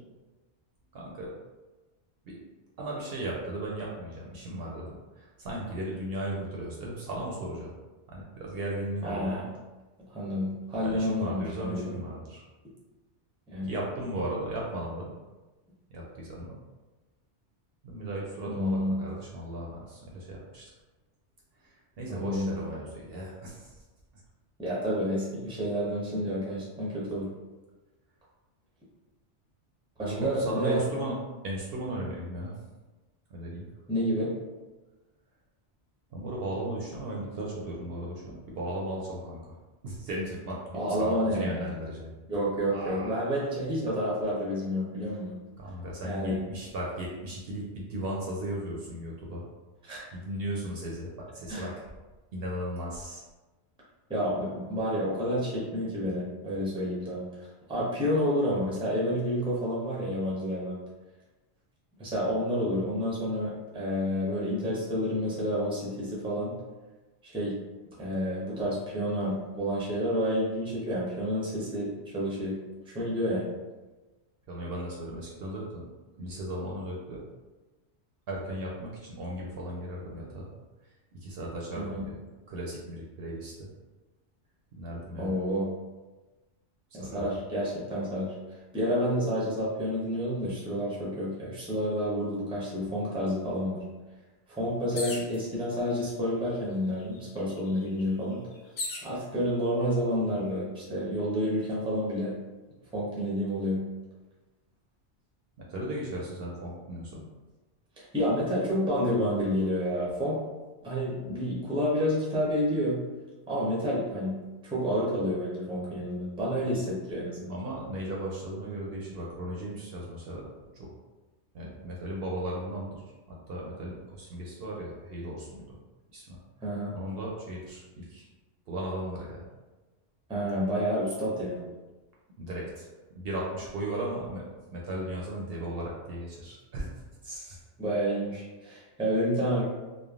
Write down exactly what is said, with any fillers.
Kanka bir, adam bir şey yap dedi, ben yapmayacağım, işim var dedim. Sanki ileri dünyayı kurtarıyoruz dedim, sana mı soracağım? Hani biraz gerginlik oldu. Anladım. Hala işim var diyoruz ama işim vardır. Yani. Yaptım bu arada, yapmadım da. Yaptıysan da. Bir daha yüz suratıma bakma kardeşim, Allah'a emanet. Öyle şey yapmıştık. Neyse boş ver o mevzuyu ya. Ya tabii eski bir şeyler dönüşünce gerçekten kötü olur. Başka sana ne? enstrüman, enstrüman öğreneyim ya. Öyle değil. Ne gibi? Ben burada bağlama düşünüyorum ama ben gitar çalıyorum bu arada şu an. Bir bağlama alsam kanka. Seni tutmak. Bağlama ne yani? Yok yok yok. Ben, ben hiç de taraflarda bizim yok biliyor musun? Kanka sen yani... yetmiş bak yetmiş ikilik bir divan sazı yazıyorsun YouTube'a. Dinliyorsun sesi. Bak sesi bak. İnanılmaz. Ya var ya o kadar çekmiyor ki beni. Öyle söyleyeyim sana. Abi piyano olur ama mesela Evan Gilko falan var ya yabancılardan. Mesela onlar olur. Ondan sonra e, böyle Interstellar'ın mesela o sintezi falan şey e, bu tarz piyano olan şeyler bayağı ilgimi çekiyor. Yani piyanonun sesi, çalışı hoşuma gidiyor yani. Piyanoyu ben de severim. Eskiden zaten lise zamanı özellikle erken yatmak için on gibi falan girerdim yatağa. iki saat açardım bir klasik müzik playlisti. Dinlerdim yani. Oo. Sarar. Gerçekten sarar. Bir ara ben de sadece saf piyano dinliyordum da şu sıralar çok yok ya. Şu sıralar daha vurdulu kaçtı, funk tarzı falan var. Funk mesela eskiden sadece spor yaparken dinlerdim, spor salonuna gidince falan. Artık böyle normal zamanlarda işte yolda yürürken falan bile funk dinlediğim oluyor. Metal'e de geçersin sen funk dinliyorsun. Ya metal çok bangır bangır geliyor ya. Funk hani bir kulağa birazcık hitap ediyor. Ama metal hani çok ağır kalıyor bence funk'un yanında. Bana öyle hissettiriyor en azından. Ama neyle başladığına göre değişir. Bak Ronnie James yaz mesela çok yani metalin babalarındandır. Hatta metalin o simgesi var ya, Hey Dorson'du ismi. Onun da şeydir, ilk bulan adam var yani. He, bayağı üstad yani. Direkt. bir altmış boyu var ama metal dünyasının devi olarak diye geçer. Bayağı iyiymiş. Yani öyle bir tane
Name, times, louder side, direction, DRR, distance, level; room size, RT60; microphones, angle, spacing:
voice 1, 0.9-1.3 2.2-2.4 2.8-7.7 8.1-9.4 10.8-12.4 13.6-15.2 15.9-16.6 17.8-20.6 21.6-23.8 30.0-31.2 31.4-32.6 33.3-33.7 36.1-39.6 39.8-42.1 42.7-43.4 45.6-49.4 50.1-51.7 52.3-53.2 74.5-75.9 76.2-77.2 78.3-80.5 81.2-82.1 82.5-83.7 84.7-85.3 86.9-87.2 105.6-107.3 117.5-120.5 121.5-125.8 126.1-126.4 126.9-128.3 128.7-129.5 132.4-134.4 134.7-137.0, right 1 dB, 65° right, -3 dB, 0.7 m, -36 dB
voice 2, 9.0-9.4 10.1-12.0 13.5-13.7 18.5-19.0 22.1-22.5 24.6-27.3 30.0-30.8 33.9-34.3 40.7-41.7 42.3-45.4 46.0-46.4 49.8-50.1 51.5-51.7 54.1-57.3 57.7-60.8 62.0-66.6 67.2-67.6 68.0-72.6 72.9-73.5 81.8-82.0 85.2-85.8 86.9-88.3 88.7-93.8 94.5-98.5 99.0-102.3 102.9-103.8 108.0-110.4 110.8-113.0 113.5-114.4 114.6-117.5 126.6-126.9 130.3-131.6 137.3-139.6, equal, 5° right, -7 dB, 0.5 m, -29 dB
Northern Flicker with morning Dove and other birds, 94.9-95.4 96.3-96.4 96.7-99.1 99.9-100.4, left 2 dB, 85° left, 1.0 m, -38 dB
3.2 x 2.1 x 2.4 m, 1.2 s
omnidirectional pair, 1.2 m